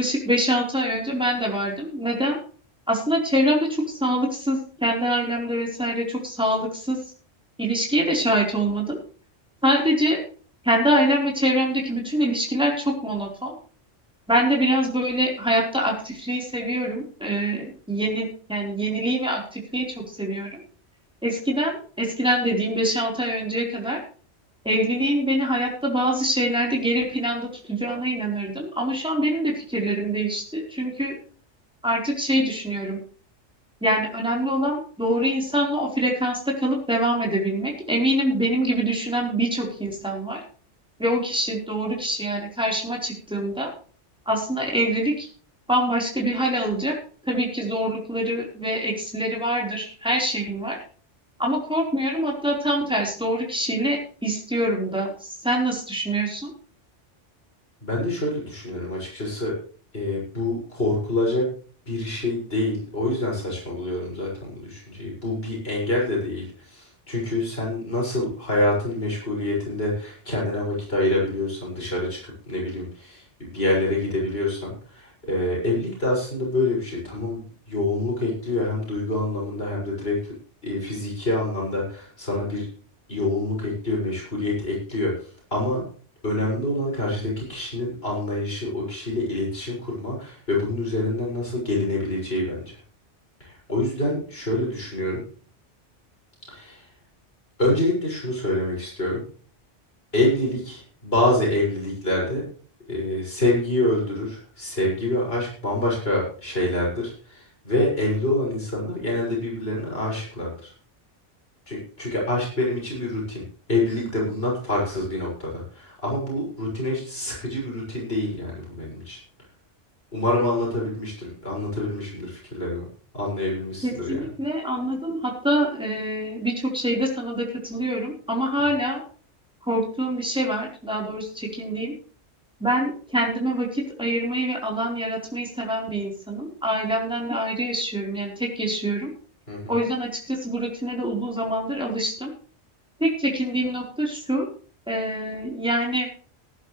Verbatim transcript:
beş altı ay önce ben de vardım. Neden? Aslında çevremde çok sağlıksız, kendi ailemde vesaire çok sağlıksız ilişkiye de şahit olmadım. Sadece kendi ailem ve çevremdeki bütün ilişkiler çok monoton. Ben de biraz böyle hayatta aktifliği seviyorum. Ee, yeni yani yeniliği ve aktifliği çok seviyorum. Eskiden, eskiden dediğim beş altı ay önceye kadar evliliğin beni hayatta bazı şeylerde geri planda tutacağına inanırdım. Ama şu an benim de fikirlerim değişti. Çünkü artık şey düşünüyorum. Yani önemli olan doğru insanla o frekansta kalıp devam edebilmek. Eminim benim gibi düşünen birçok insan var. Ve o kişi, doğru kişi yani karşıma çıktığımda aslında evlilik bambaşka bir hal alacak. Tabii ki zorlukları ve eksileri vardır. Her şeyin var. Ama korkmuyorum. Hatta tam tersi doğru kişiyle istiyorum da. Sen nasıl düşünüyorsun? Ben de şöyle düşünüyorum açıkçası, e, bu korkulacak bir şey değil. O yüzden saçma buluyorum zaten bu düşünceyi. Bu bir engel de değil. Çünkü sen nasıl hayatın meşguliyetinde kendine vakit ayırabiliyorsan, dışarı çıkıp ne bileyim bir yerlere gidebiliyorsan, e, evlilik de aslında böyle bir şey. Tamam, yoğunluk ekliyor hem duygu anlamında hem de direkt e, fiziki anlamda sana bir yoğunluk ekliyor, meşguliyet ekliyor. Ama önemli olan karşıdaki kişinin anlayışı, o kişiyle iletişim kurma ve bunun üzerinden nasıl gelinebileceği bence. O yüzden şöyle düşünüyorum. Öncelikle şunu söylemek istiyorum. Evlilik, bazı evliliklerde e, sevgiyi öldürür. Sevgi ve aşk bambaşka şeylerdir. Ve evli olan insanlar genelde birbirlerine aşıklardır. Çünkü, çünkü aşk benim için bir rutin. Evlilik de bundan farksız bir noktada. Ama bu rutine sıkıcı bir rutin değil yani bu benim için. Umarım anlatabilmiştir, anlatabilmişimdir fikirlerimi. Anlayabilmişsindir yani. Kesinlikle anladım. Hatta e, birçok şeyde sana da katılıyorum. Ama hala korktuğum bir şey var. Daha doğrusu çekindiğim. Ben kendime vakit ayırmayı ve alan yaratmayı seven bir insanım. Ailemden de ayrı yaşıyorum. Yani tek yaşıyorum. Hı hı. O yüzden açıkçası bu rutine de uzun zamandır alıştım. Tek çekindiğim nokta şu. E, yani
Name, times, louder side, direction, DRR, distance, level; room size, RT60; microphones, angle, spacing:
voice 1, 0.0-2.4 2.9-7.0 7.6-9.0 9.6-10.2 10.6-13.5 14.3-20.6 21.2-24.0 24.6-31.2 31.8-33.0 33.8-40.4 41.0-43.7 44.3-45.3 45.7-47.0 47.2-50.8 51.4-56.5 123.8-129.0 129.7-131.9 132.6-139.1 139.7-142.3 143.0-144.5 144.9-146.1, right 1 dB, 5° right, -1 dB, 4.4 m, -25 dB
voice 2, 57.8-59.5 59.9-61.5 61.9-77.4 77.7-80.3 80.6-82.7 83.1-85.8 86.2-92.7 93.4-95.2 96.5-96.9 97.6-99.2 100.1-102.4 102.9-110.7 111.7-113.4 113.7-119.2 120.1-122.8 123.1-124.2 139.5-139.7, left 1 dB, 55° left, -4 dB, 6.8 m, -26 dB
18.5 x 11.0 x 3.3 m, 0.43 s
omnidirectional pair, 1.2 m